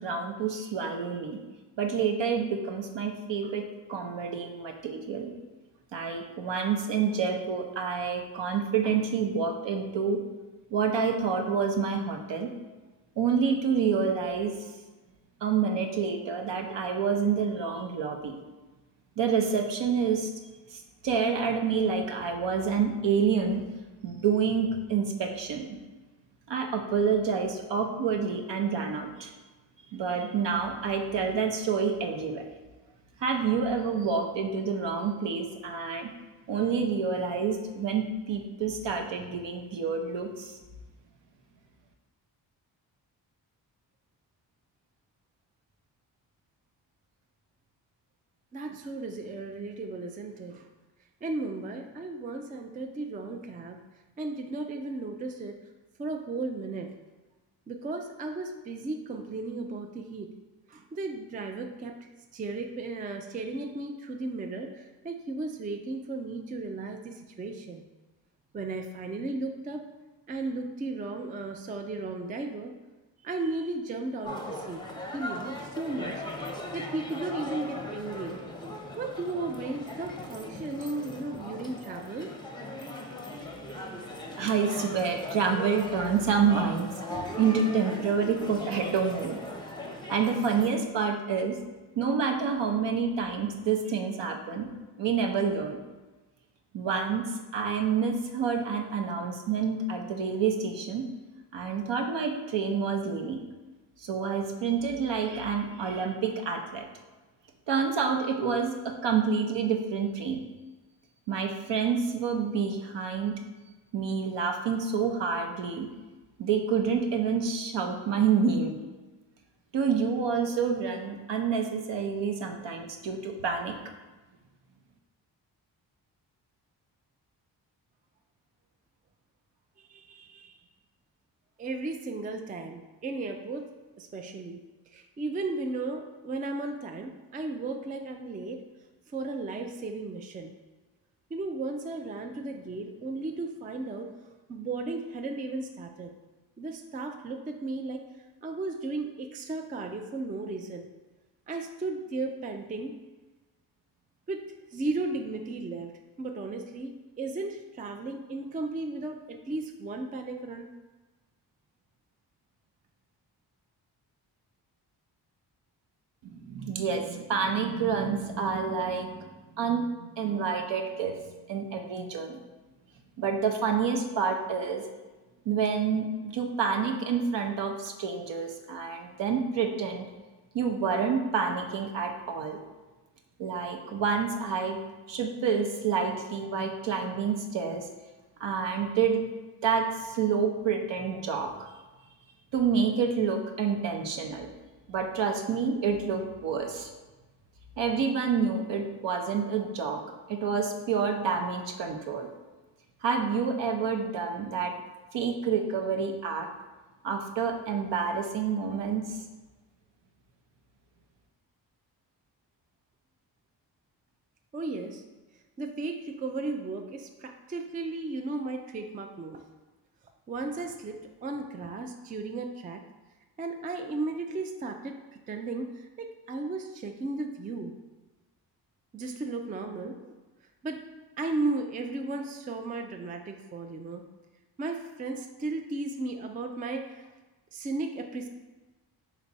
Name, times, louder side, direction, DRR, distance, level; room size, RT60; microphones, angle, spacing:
voice 1, 0.0-1.4 1.8-3.6 3.9-5.3 5.9-10.2 10.7-12.5 13.2-14.6 15.4-18.4 19.2-20.3 20.7-23.6 24.0-25.8 26.5-29.3 29.9-32.5 33.2-36.1 36.5-40.6 84.4-89.4 90.1-91.6 92.0-94.7 95.0-95.8 96.7-97.2 97.5-101.0 101.5-103.4 104.0-106.8 107.7-110.4 111.3-113.4 113.9-115.9 116.4-118.8 119.7-123.7 166.3-169.3 169.6-171.1 171.5-172.4 173.2-174.8 175.5-180.1 180.5-182.6 183.4-184.8 185.1-187.8 188.4-189.3 189.6-191.7 192.5-194.5 194.9-196.9 197.8-200.0 200.3-202.3 203.0-204.7 205.1-206.5 207.0-209.2, right 6 dB, 60° right, 4 dB, 0.7 m, -28 dB
voice 2, 48.5-50.7 51.2-53.8 54.2-55.6 56.0-56.9 57.7-60.3 60.7-67.8 68.5-69.8 70.3-72.7 73.2-74.8 75.1-76.2 76.7-78.4 79.0-82.3 129.8-130.6 131.6-133.7 134.0-134.6 134.9-138.6 139.1-140.5 141.3-144.1 144.5-146.1 146.6-148.0 148.4-150.9 151.5-152.9 154.3-154.4 154.7-155.9 156.2-160.7 214.5-215.0 215.6-219.4 220.3-222.8 223.4-225.0 225.3-227.7 228.9-230.1 230.6-230.8 231.2-234.0 234.6-237.1 237.5-238.3, right 3 dB, 20° right, 4 dB, 0.3 m, -35 dB
sound 1, 74.2-90.7, left 1 dB, 10° left, 0.7 m, -39 dB
3.3 x 3.0 x 4.1 m, 1.2 s
supercardioid pair, 45°, 48 cm